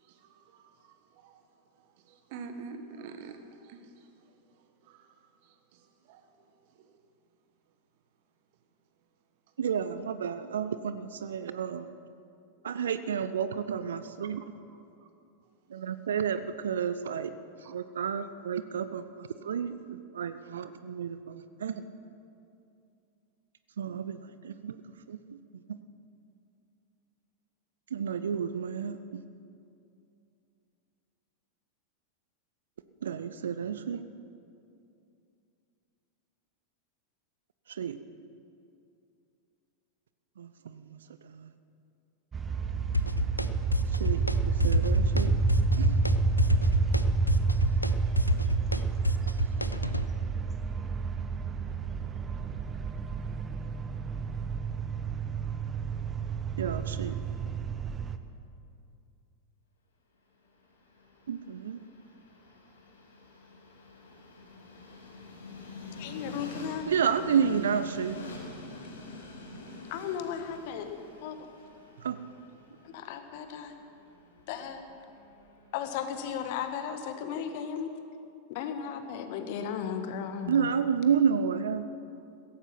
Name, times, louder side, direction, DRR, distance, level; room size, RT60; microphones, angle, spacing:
voice 1, 0.0-1.4 2.0-4.4 4.8-6.2 6.8-6.9 14.3-15.1 17.6-17.8, right 5 dB, 50° right, 7 dB, 1.6 m, -48 dB
voice 2, 9.6-11.9 12.6-14.4 15.7-17.3 17.7-21.8 23.8-24.2 24.4-24.8 25.1-25.4 27.9-29.2 33.0-34.0 37.8-38.0 40.4-40.5 41.3-41.5 44.0-45.3 45.8-45.9 56.6-57.2 61.3-61.8 66.9-68.2 72.0-72.2 80.5-81.8, right 7 dB, 65° right, 13 dB, 0.6 m, -31 dB
sound 1, 42.3-58.2, right 4 dB, 20° right, 0.8 m, -29 dB
sound 2, 42.9-43.5 43.7-44.4 44.6-45.2 45.5-46.1 46.4-50.1, left 1 dB, 85° left, 0.5 m, -28 dB
Train, 60.4-76.5, left 2 dB, 70° left, 3.0 m, -47 dB
voice 3, 66.0-66.9 69.9-70.9 71.2-71.4 72.9-73.7 74.5-74.9 75.7-77.9 78.5-80.7, left 8 dB, 50° left, 7 dB, 1.4 m, -35 dB
16.5 x 15.0 x 5.8 m, 2.6 s
figure-of-eight pair, 90°, 0 cm